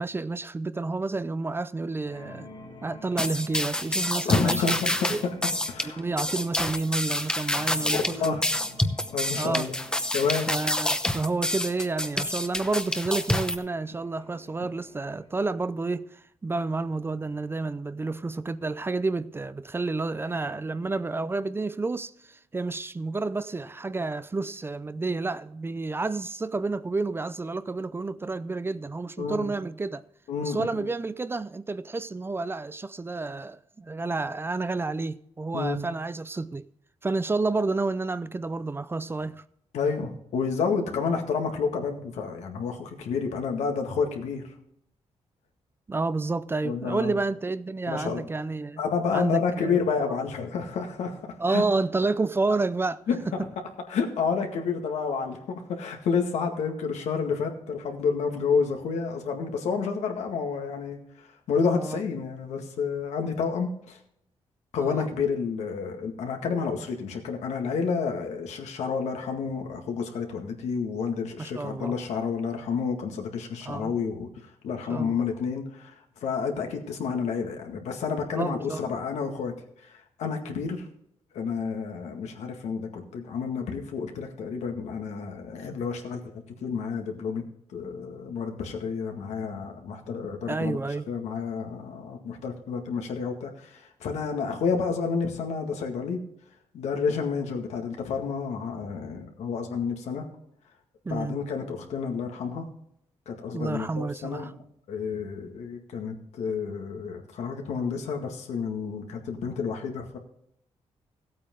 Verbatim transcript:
ماشي ماشي في البيت انا هو مثلا يقوم موقفني يقول لي آه، طلع اللي في جيبك، يشوف مثلا معيش يقوم يعطيني مثلا مين ولا مثلا معين ولا خد فلوس. اه ف- فهو كده ايه يعني ان شاء الله انا برضو كذلك ناوي ان انا ان شاء الله اخويا الصغير لسه طالع برضو ايه بعمل معاه الموضوع ده، ان انا دايما بديله فلوس وكده. الحاجه دي بت بتخلي الو- انا لما انا ببقى ابويا بيديني فلوس هي مش مجرد بس حاجه فلوس ماديه، لا بيعزز الثقه بينك وبينه، بيعزز العلاقه بينك وبينه بطريقه كبيره جدا. هو مش مضطر انه يعمل كده، بس هو لما بيعمل كده انت بتحس ان هو لا الشخص ده غالي، انا غالي عليه وهو فعلا عايز يبسطني. فانا ان شاء الله برضو ناوي ان انا اعمل كده برضو مع اخويا الصغير. ايوه، ويزود كمان احترامك له كمان، ف- يعني هو اخوك الكبير يبقى انا، لا ده اخويا الكبير. اه بالظبط ايوه. قول لي بقى انت ايه الدنيا ما شاء عندك الله. يعني؟ انا بقى ده انا عندك الكبير بقى يا معلم. اه انت الله يكون في عونك بقى. اه انا الكبير ده بقى يا معلم. لسه حتى يمكن الشهر اللي فات الحمد لله متجوز اخويا اصغر مني، بس هو مش اصغر بقى، ما هو يعني مواليد اه واحد وتسعين يعني، بس آه، عندي توأم. هو انا اه كبير ال... انا هتكلم على اسرتي مش هتكلم انا العيله. الشيخ الشعراوي الله يرحمه اخو جوز خاله والدتي، ووالد ما الشيخ شاء عبد الله الله. الشعراوي الله يرحمه كان صديق الشيخ اه الشعراوي و- الله ما شاء يرحمهم هما الله. الاثنين. فانت اكيد تسمع عن العيله يعني، بس انا بتكلم اه عن ما شاء الاسره الله. بقى انا واخواتي. انا الكبير. انا مش عارف انت كنت عملنا بريف وقلت لك تقريبا انا اللي هو اشتغلت في حاجات كتير، معايا دبلومه آه، موارد بشريه، معايا محترف اداره موارد ايوه ايوه. بشريه، معايا محترف اداره المشاريع وبتاع. فانا انا اخويا بقى اصغر مني بسنه، ده صيدلي، ده الريجن مانجر بتاع دلتا فارما. آه، هو اصغر مني بسنه. بعدين امم. كانت اختنا الله يرحمها كانت اصغر الله مني يرحمه بسنه. ويسامحه. آه، كانت آه، اتخرجت مهندسه، بس من كانت البنت الوحيده.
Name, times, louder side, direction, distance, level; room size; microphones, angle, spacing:
voice 1, 0.0-2.5 2.8-4.8 5.1-5.2 5.8-8.4 9.4-9.7 10.5-30.0 30.4-36.7 37.0-39.4 45.9-48.8 49.1-49.8 51.4-53.0 61.8-62.0 64.8-65.1 71.4-72.0 73.6-73.9 74.9-75.2 78.4-78.8 90.5-91.1 101.0-101.4 103.5-104.5, right 3 dB, 20° right, 0.5 m, -30 dB
sound 1, 2.0-15.3, left 2 dB, 45° left, 2.6 m, -49 dB
sound 2, 3.2-13.6, left 1 dB, 5° left, 0.8 m, -28 dB
voice 2, 4.2-5.1 5.7-6.0 7.9-8.4 9.1-9.8 10.1-10.5 29.2-29.5 30.3-30.9 35.5-35.8 39.7-44.4 46.6-47.2 47.9-48.2 48.8-51.2 51.5-51.6 53.1-53.2 53.9-64.0 64.7-75.9 76.2-79.5 79.8-80.9 81.3-86.2 86.6-87.4 87.7-90.8 91.1-96.2 96.7-100.2 101.1-102.7 103.3-104.5 104.9-110.2, left 5 dB, 90° left, 1.9 m, -30 dB
15.0 x 8.6 x 3.7 m
cardioid pair, 105°, 11 cm